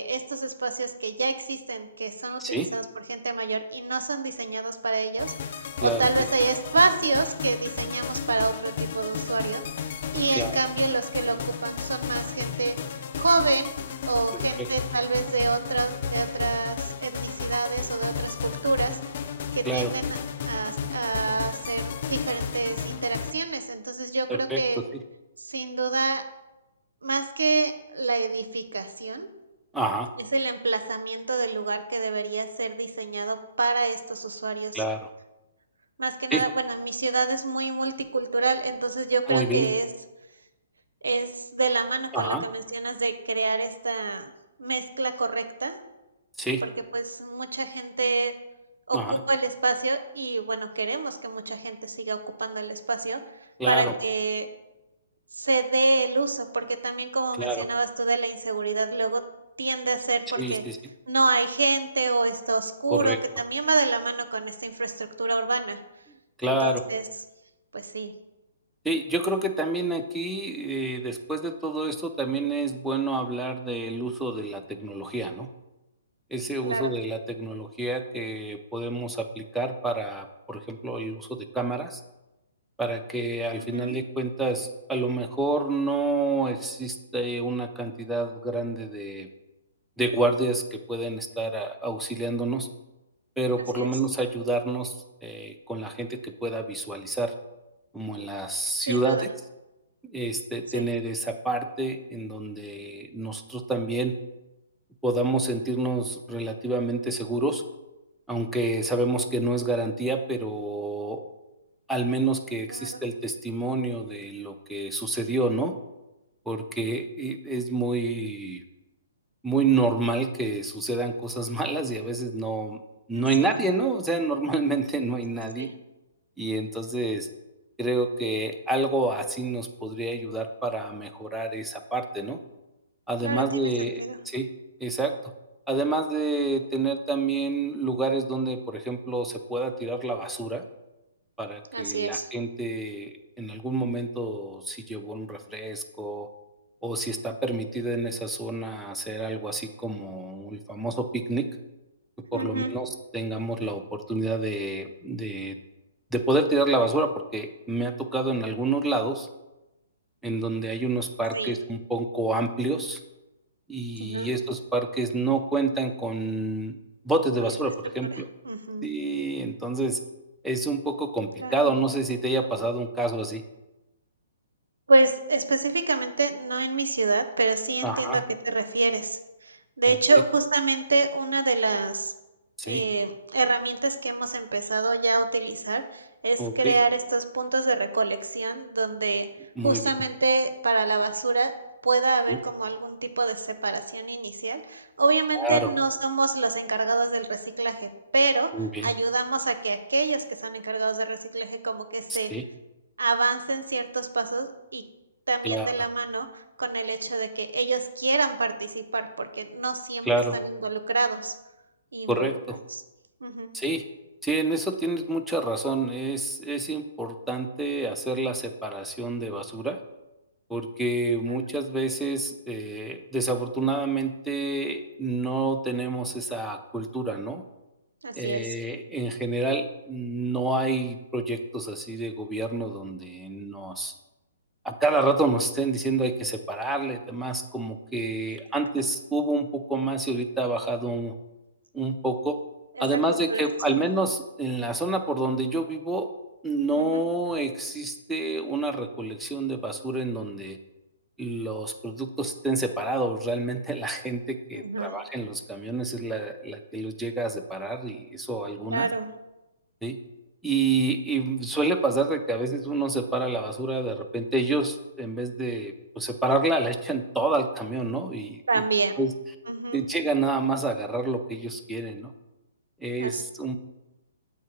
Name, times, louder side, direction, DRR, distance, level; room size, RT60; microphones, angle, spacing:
voice 1, 0.0-9.6 10.1-12.8 13.2-13.7 14.0-19.0 19.5-20.2 20.5-24.8 25.4-26.2 27.0-29.3 30.3-34.8 36.0-39.9 41.0-44.3 44.6-45.8 46.9-48.3 48.9-53.2 53.7-54.5 55.4-59.2 59.6-60.6 61.1-65.8 66.4-67.0 67.7-68.1 76.6-76.9 83.5-84.0 93.6-93.9 98.9-99.3 100.7-100.8 112.7-113.0 123.1-123.5 125.6-125.7 133.2-134.2 141.7-142.3 152.3-152.8 161.3-161.5 164.0-164.4 168.4-168.9 171.4-171.7 174.9-182.1 182.6-189.3 189.6-191.5 191.8-198.5 198.8-202.3 203.0-204.8 205.3-210.1 210.3-211.3 211.9-212.3 212.7-212.8 213.2-213.5 228.0-228.5 243.1-243.4 243.7-243.8 246.7-247.1 254.5-254.9 258.7-259.1 268.5-269.0 269.5-269.8 273.0-273.2, right 3 dB, 90° right, 10 dB, 0.5 m, -26 dB
sound 1, 5.2-23.3, left 7 dB, 55° left, 0.4 m, -33 dB
voice 2, 14.3-14.7 19.6-19.9 24.3-24.6 24.9-25.0 29.7-30.1 34.7-35.1 36.3-36.4 39.3-39.7 42.1-42.4 46.4-46.6 48.9-49.2 53.6-53.9 57.4-57.6 60.4-60.8 62.9-63.2 66.4-66.8 68.8-75.5 76.3-82.0 82.8-89.3 90.0-92.7 93.4-94.9 95.2-97.3 97.9-99.3 100.1-104.2 105.0-107.6 108.3-111.3 111.9-115.7 116.5-118.6 119.4-122.8 123.1-125.7 126.4-127.3 127.8-132.4 133.1-134.5 134.8-135.2 135.7-140.6 141.4-146.3 146.8-151.5 152.3-155.6 156.1-159.3 160.2-163.0 163.7-166.8 167.0-168.3 168.8-170.0 170.4-173.4 177.8-178.2 179.9-180.2 182.6-182.8 186.4-186.8 189.6-189.8 192.3-192.4 195.3-195.7 198.5-198.9 202.3-202.4 205.4-205.7 210.1-210.4 212.1-212.6 213.5-213.8 214.2-219.8 220.5-227.4 228.1-233.9 234.6-241.1 241.7-242.4 242.8-246.1 246.4-250.6 251.2-258.9 259.8-260.0 260.4-268.6 269.0-269.1 269.7-272.1 272.8-273.6, right 2 dB, 5° right, 3 dB, 0.5 m, -28 dB
7.8 x 2.8 x 4.5 m, 1.0 s
hypercardioid pair, 140°, 0 cm